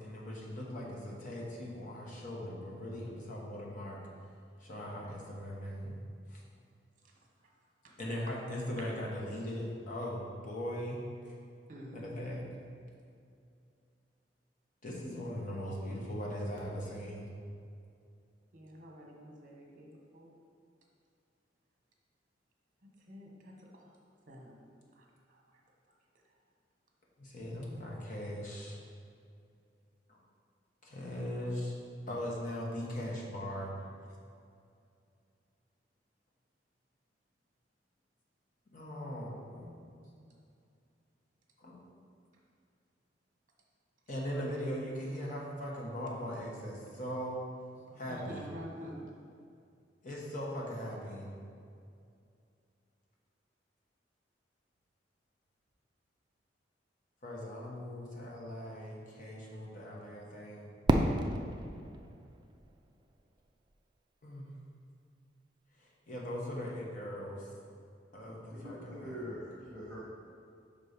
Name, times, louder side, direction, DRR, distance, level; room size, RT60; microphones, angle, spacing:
voice 1, 0.0-4.0 4.6-6.0 6.3-6.4 8.0-11.0 11.9-12.5 14.8-17.2 27.2-28.8 30.1-30.2 30.8-31.8 32.1-33.8 38.7-39.7 40.0-40.1 41.6-41.8 44.1-47.4 47.7-48.5 50.0-51.3 57.2-60.7 64.2-64.5 65.8-67.5 68.1-69.2, equal, 45° left, -3 dB, 1.1 m, -40 dB
voice 2, 11.7-12.4 18.5-20.4 22.8-23.9 24.3-24.6 25.0-25.4 47.9-49.1, equal, 50° right, -1 dB, 1.1 m, -49 dB
Fireworks, 60.9-63.7, right 1 dB, 25° right, 0.3 m, -32 dB
voice 3, 68.5-70.0, equal, 20° left, -9 dB, 1.5 m, -44 dB
5.4 x 4.1 x 5.1 m, 2.4 s
head